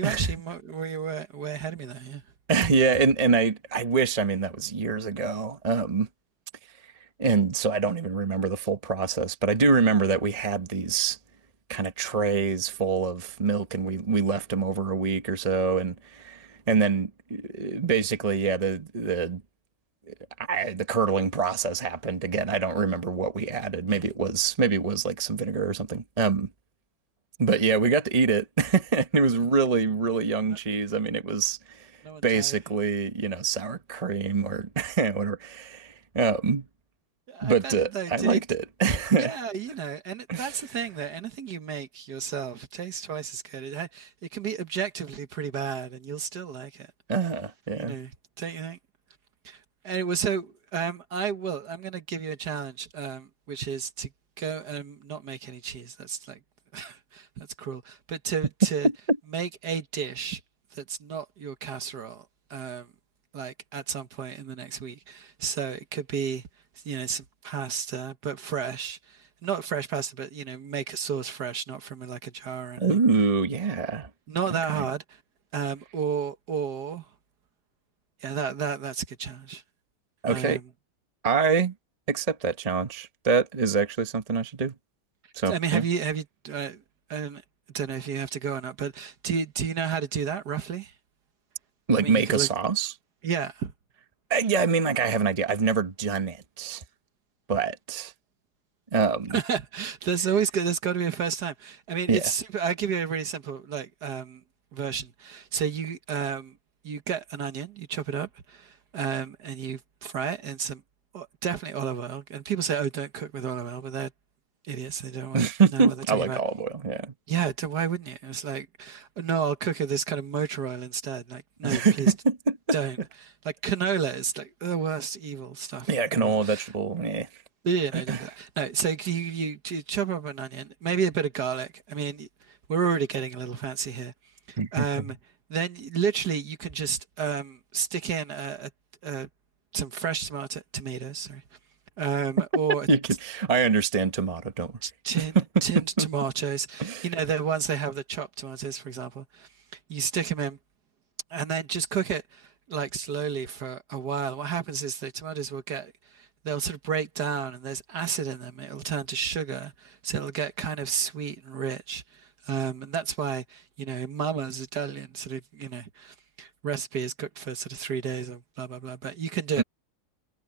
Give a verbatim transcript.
You actually were you way, way ahead of me there, yeah. Yeah, and and I I wish, I mean, that was years ago. Um, and so I don't even remember the full process, but I do remember that we had these kind of trays full of milk, and we we left them over a week or so, and and then uh, basically, yeah, the the I, the curdling process happened again. I don't remember what we added. Maybe it was maybe it was like some vinegar or something. Um, but yeah, we got to eat it. And it was really, really young No, cheese. I mean, it was no one's joking. basically, you know, sour cream or whatever. Um, I but bet uh, though, I liked dude. it. Yeah, you know, and that's the thing that anything you make yourself tastes twice as good. It ha- it can be objectively pretty bad, and you'll still like it. Uh, You yeah. know, don't you think? Anyway, so um, I will. I'm going to give you a challenge, um, which is to go and not make any cheese. That's like that's cruel. But to to make a dish that's not your casserole, um, like at some point in the next week. So it could be, you know, some pasta, but fresh. Not fresh pasta, but you know, make a sauce fresh, not from like a jar or anything. Ooh, yeah. Not that Okay. hard. Um, or or yeah, that that that's a good challenge. Okay. Um, I accept that challenge. That is actually something I should do. So, I mean, yeah. have you have you? Uh, um, I don't know if you have to go or not, but do you do you know how to do that roughly? I Like mean, you make could a look. sauce? Yeah. Uh, yeah, I mean, like I have an idea. I've never done it, but um, There's always good. There's got to be a first time. I mean, it's yeah. super. I'll give you a really simple like um version. So you um you get an onion, you chop it up, um, and you fry it in some o- definitely olive oil. And people say, "Oh, don't cook with olive oil," but they're idiots. They don't want- know what they're I talking like about. olive oil. Yeah. Yeah, d- why wouldn't you? It's like, no, I'll cook with this kind of motor oil instead. Like, no, please don't. Like canola is like the worst evil stuff Yeah, ever. canola, vegetable. Yeah. Yeah, no, don't do that. No, so you, you you chop up an onion, maybe a bit of garlic. I mean, we're already getting a little fancy here. Um, then literally you can just um, stick in a, a, a some fresh tomato tomatoes, sorry, um, or You can, I understand tomato, don't tin, tinned tomatoes. You know, the ones they have the chopped tomatoes, for example. You stick them in, and then just cook it like slowly for a while. What happens is the tomatoes will get they'll sort of break down, and there's acid in them. It'll turn to sugar, so it'll get kind of sweet and rich. Um, and that's why, you know, Mama's Italian sort of, you know, recipe is cooked for sort of three days or blah blah blah. But you can do it.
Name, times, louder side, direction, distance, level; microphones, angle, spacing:
voice 1, 0.0-2.2 23.9-24.0 30.5-30.6 32.0-32.6 37.3-38.4 39.2-46.9 47.7-48.1 48.4-48.8 49.4-54.1 54.4-56.4 56.7-58.9 59.3-60.4 60.7-62.9 63.3-66.4 66.8-73.0 74.3-75.2 75.5-77.1 78.2-79.6 80.3-80.6 85.5-86.8 87.1-87.4 87.7-90.9 92.0-92.5 93.2-93.7 99.3-104.4 104.7-106.6 106.8-110.8 111.1-114.1 114.7-116.4 117.3-122.1 122.7-123.0 123.2-126.7 127.6-134.1 134.5-135.2 135.5-138.7 139.0-139.3 139.7-141.4 142.0-142.9 144.8-145.3 145.6-149.5 149.9-150.6 151.3-169.6, right 7 dB, 55° right, 1.7 m, -31 dB
voice 2, 2.5-6.1 7.2-11.2 11.7-19.4 20.1-20.2 20.5-26.5 27.4-31.9 32.2-36.7 37.4-39.4 40.3-40.6 47.1-48.0 72.8-74.1 74.5-74.9 80.2-80.6 81.2-81.7 82.1-84.7 85.3-85.8 91.9-92.9 94.3-96.8 97.5-98.1 98.9-99.4 102.1-102.3 115.3-117.1 121.6-122.8 125.9-127.3 127.9-128.2 134.6-135.0 142.9-144.8 145.1-146.1 146.8-147.1 169.6-169.7, right 5 dB, 25° right, 0.9 m, -25 dB
omnidirectional pair, 2.2 m